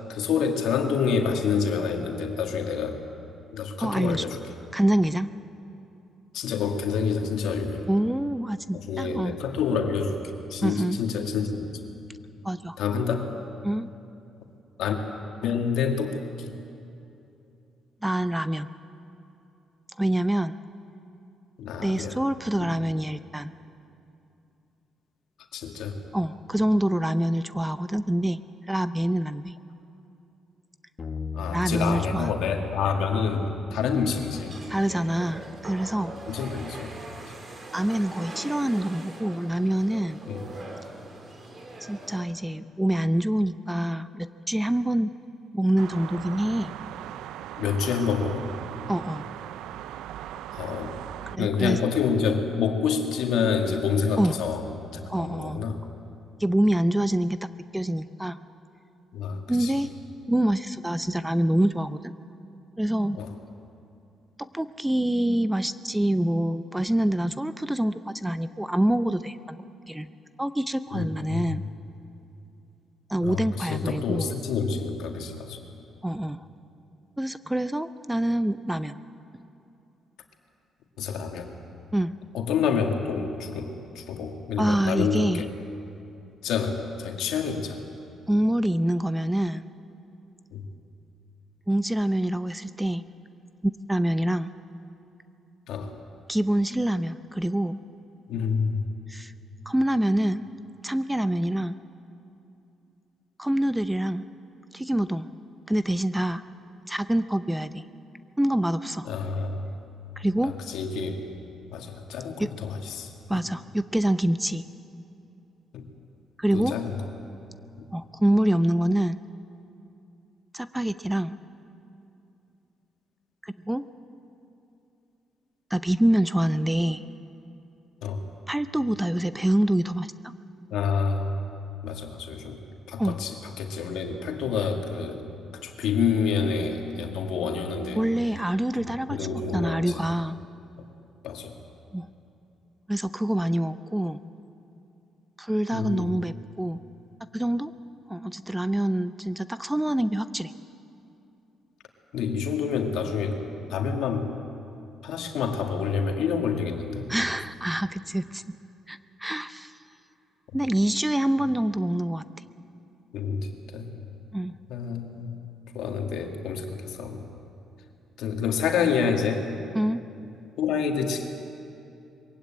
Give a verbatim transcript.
그 서울에 장안동에 맛있는 집 하나 있는데 나중에 내가 나중에 어, 카톡으로 알려줘. 알려줄게. 간장게장? 진짜 거기 간장게장 진짜 유명해. 오, 아, 진짜? 나중에 어. 내가 카톡으로 알려줄게. 응, 진짜 응. 진짜 진짜 진짜. 맞아. 다음 한다. 응? 라면 대 떡볶이. 난 라면. 왜냐면 내 라면. 소울푸드가 라면이야, 일단. 아, 진짜? 어, 그 정도로 라면을 좋아하거든. 근데 라멘은 안 돼. 아, 그치, 라면을 좋아. 라면하고 내 라면은 다른 음식이지. 다르잖아. 그래서 완전 다르지. 라면은 거의 싫어하는 정도고 라면은 응. 진짜 이제 몸에 안 좋으니까 몇 주에 한 번 먹는 정도긴 해. 몇 주에 한 번 먹어. 어, 어. 어, 그래, 그냥, 그냥 그래서, 어떻게 보면 이제 먹고 싶지만 이제 몸 어, 생각해서 어, 잠깐 먹는 어. 거구나. 이게 몸이 안 좋아지는 게 딱 느껴지니까. 아, 근데 그치. 너무 맛있어. 나 진짜 라면 너무 좋아하거든. 그래서 어, 떡볶이 맛있지, 뭐, 맛있는데 난 소울푸드 정도까지는 아니고 안 먹어도 돼. 난 떡볶이를. 떡이 싫거든, 나는. 음, 난 아, 오뎅파야, 그치. 떡도 그리고. 살찐 음식이니까, 그치, 맞아. 어, 어. 그래서, 그래서 나는 라면. 그래서 라면. 응. 어떤 라면 또 주로, 주로 먹어? 왜냐면 아, 라면도 이게 이렇게 있잖아. 자기 취향이 있잖아. 국물이 있는 거면은 봉지라면이라고 했을 때 김치라면이랑 아, 기본 신라면 그리고 음, 컵라면은 참깨라면이랑 컵누들이랑 튀김우동. 근데 대신 다 작은 컵이어야 돼. 큰 건 맛없어. 아, 아, 그리고 그치. 이게, 맞아. 작은 육, 컵이 더 맛있어. 맞아. 육개장 김치. 이 그리고 작은 거. 어, 국물이 없는 거는 짜파게티랑 그리고 나 비빔면 좋아하는데 어, 팔도보다 요새 배흥동이 더 맛있다. 아, 맞아, 맞아. 요즘 어, 바꿨지, 바뀌었지. 원래 팔도가 그, 그쪽 비빔면의 그냥 넘버원이었는데, 원래 아류를 따라갈 수가 요즘 그걸로 없잖아, 나왔지. 아류가. 맞아. 어, 그래서 그거 많이 먹고 불닭은 너무 음, 맵고 딱 그 정도? 어, 어쨌든 라면 진짜 딱 선호하는 게 확실해. 근데 이 정도면 나중에 라면만 하나씩만 다 먹으려면 일 년 걸리겠는데? 아, 그치, 그치. 근데 이 주에 한 번 정도 먹는 것 같아. 음, 진짜. 응. 아, 좋아하는데 검색해서. 그럼 사 강이야, 이제. 응? 후라이드 치킨.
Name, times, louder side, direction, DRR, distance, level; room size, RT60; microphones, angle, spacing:
voice 1, 0.1-3.0 3.5-4.4 6.3-7.8 8.7-10.2 10.5-11.9 12.8-13.3 14.8-15.0 15.4-16.5 21.6-22.2 22.6-22.8 25.5-26.0 31.3-34.6 36.3-37.0 40.3-40.5 47.6-48.5 50.5-51.0 51.4-54.6 55.0-55.8 59.1-59.8 63.1-63.3 70.9-71.5 73.2-75.6 81.0-81.5 82.3-85.5 86.4-87.8 90.5-90.6 95.7-95.9 98.3-98.8 109.0-109.7 110.4-111.2 111.7-113.1 115.7-115.9 116.5-117.0 128.0-128.2 130.7-131.4 131.8-132.6 132.9-135.2 135.6-138.0 138.8-140.0 141.2-141.5 145.7-146.1 152.1-153.4 153.7-154.3 155.0-157.1 163.1-163.9 164.7-165.3 165.7-167.3 168.2-169.5 170.6-171.3, left 6 dB, 85° left, 3 dB, 2.1 m, -28 dB
voice 2, 3.8-4.2 4.7-5.3 7.9-9.3 10.6-11.0 12.4-12.8 13.6-13.9 18.0-18.7 20.0-20.6 21.8-23.5 26.1-28.4 28.7-29.5 31.5-32.3 34.7-36.1 37.7-40.2 41.9-45.1 45.5-46.7 48.9-49.2 51.3-51.8 54.2-54.4 55.1-55.6 56.4-57.5 57.7-58.4 59.5-59.9 60.3-62.1 62.8-63.2 64.4-70.1 70.4-71.6 73.1-74.3 76.0-76.4 77.2-79.0 81.9-82.1 84.6-85.4 88.3-89.6 91.7-93.0 93.6-94.5 96.3-97.8 99.1-99.3 99.7-100.4 100.8-101.8 103.4-104.2 104.7-105.3 105.7-106.4 106.9-107.8 108.4-109.1 110.2-110.5 112.4-112.5 113.3-114.6 116.4-116.8 117.9-119.2 120.5-121.4 123.4-123.8 125.7-127.0 128.5-130.3 133.0-133.2 137.9-139.3 139.5-140.4 141.9-142.1 142.9-144.2 145.4-146.8 147.3-147.7 148.1-150.5 157.1-158.4 158.9-159.7 160.5-162.3 164.3-164.6 169.7-170.0, right 1 dB, 5° right, 12 dB, 0.6 m, -26 dB
Bass guitar, 31.0-37.2, left 4 dB, 40° left, 1.2 m, -40 dB
sound 1, 34.3-42.2, right 2 dB, 40° right, 2.7 m, -42 dB
sound 2, 45.8-51.4, right 12 dB, 85° right, 0.4 m, -39 dB
22.5 x 16.0 x 8.9 m, 2.7 s
cardioid pair, 90°, 0 cm